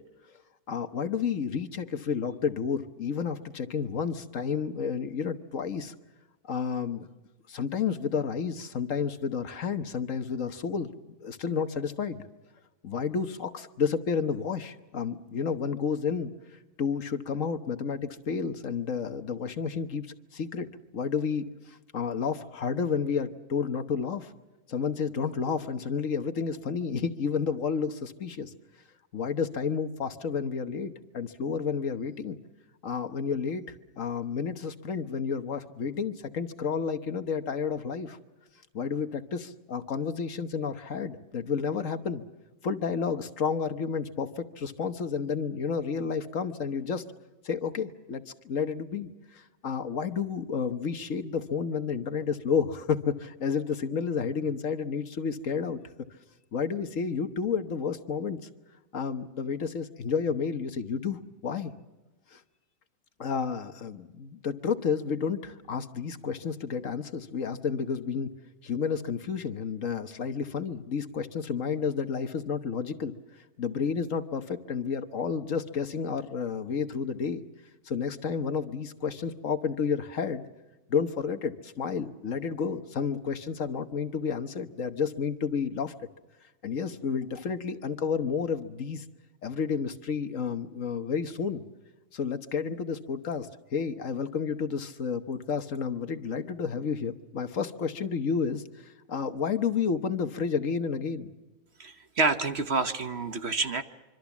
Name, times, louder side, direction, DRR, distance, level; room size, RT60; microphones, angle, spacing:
voice 1, 0.7-5.9 6.5-7.1 7.5-10.9 11.2-12.2 12.8-20.7 20.9-24.3 24.7-28.5 29.1-32.4 32.8-38.2 38.7-42.2 42.6-47.0 47.4-55.8 56.5-58.4 58.9-61.7 62.3-62.4 63.2-68.3 68.6-73.1 73.6-77.4 77.8-80.5 80.9-85.9 86.6-89.0 89.4-91.6 92.1-101.3, left 6 dB, 60° left, 9 dB, 1.5 m, -31 dB
voice 2, 101.8-103.8, right 4 dB, 50° right, 9 dB, 1.3 m, -28 dB
25.5 x 25.0 x 7.2 m, 1.1 s
omnidirectional pair, 1.6 m